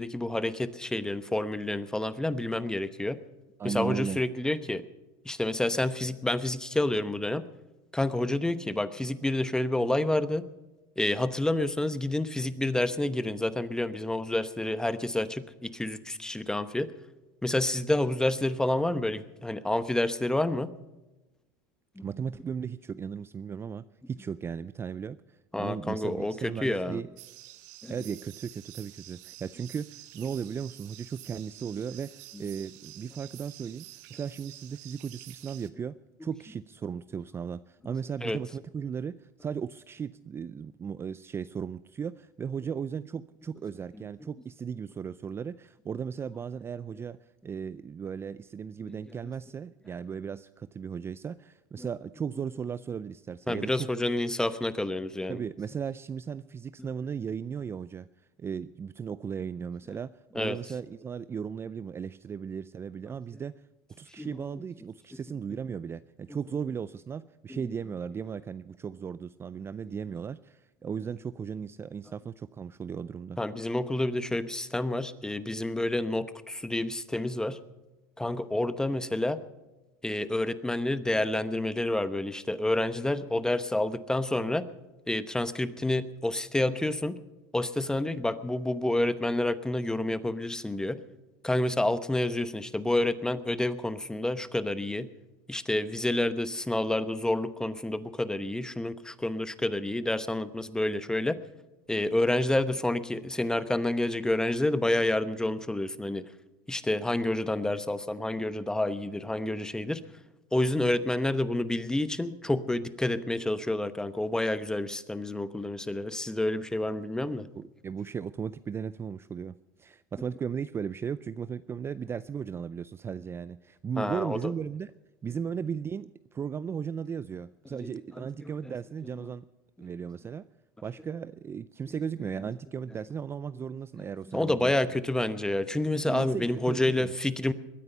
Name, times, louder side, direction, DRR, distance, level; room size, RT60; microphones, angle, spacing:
voice 1, 0.0-3.2 3.6-4.8 5.2-7.4 7.9-10.5 11.0-16.9 17.4-20.7 22.0-22.1 25.5-27.0 27.8-27.9 38.2-38.4 44.2-44.3 51.8-51.9 53.5-55.4 56.8-56.9 60.3-60.6 64.2-64.3 67.5-67.6 73.4-77.6 78.2-79.4 80.0-84.6 85.1-87.2 87.5-91.0 91.4-95.1 95.5-101.4 101.9-106.2 106.7-110.0 110.5-117.5 124.0-124.5 128.2-128.7 131.9-132.0 134.3-137.5, left 1 dB, 5° left, 13 dB, 0.9 m, -29 dB
voice 2, 3.6-4.2 22.0-27.1 27.9-47.2 47.4-53.9 55.3-58.1 58.4-63.6 64.0-73.4 117.6-124.9 125.2-129.4 129.8-130.4 130.8-134.9 136.0-137.1, right 7 dB, 25° right, 15 dB, 0.4 m, -36 dB
sound 1, 27.2-35.7, right 16 dB, 75° right, 1.1 m, -49 dB
21.5 x 9.6 x 5.6 m, 1.0 s
hypercardioid pair, 95°, 10 cm